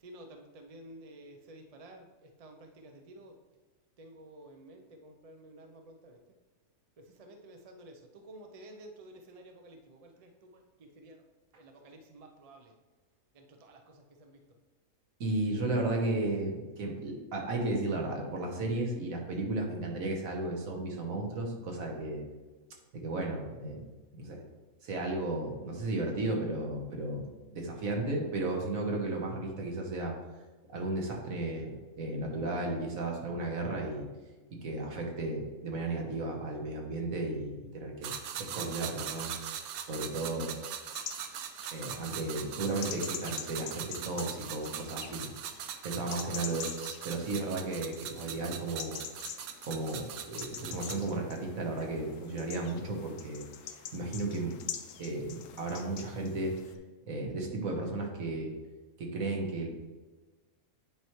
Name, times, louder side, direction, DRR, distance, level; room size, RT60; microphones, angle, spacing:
voice 1, 0.0-3.4 4.0-6.2 7.0-11.2 11.6-12.7 13.3-14.4, right 1 dB, 45° right, 4 dB, 0.5 m, -52 dB
voice 2, 15.2-22.2 22.9-23.8 24.2-24.4 24.8-27.2 27.5-30.1 30.7-34.1 34.5-38.1 38.4-39.3 39.9-40.5 41.7-45.3 45.8-46.7 47.0-49.0 49.7-53.5 53.9-54.5 55.0-56.6 57.1-58.5 59.0-59.7, right 2 dB, 70° right, 1 dB, 1.6 m, -34 dB
sound 1, 38.0-51.0, right 9 dB, 90° right, 1.1 m, -41 dB
sound 2, 40.9-56.8, left 8 dB, 70° left, 0.9 m, -46 dB
9.4 x 4.5 x 3.1 m, 1.2 s
omnidirectional pair, 1.5 m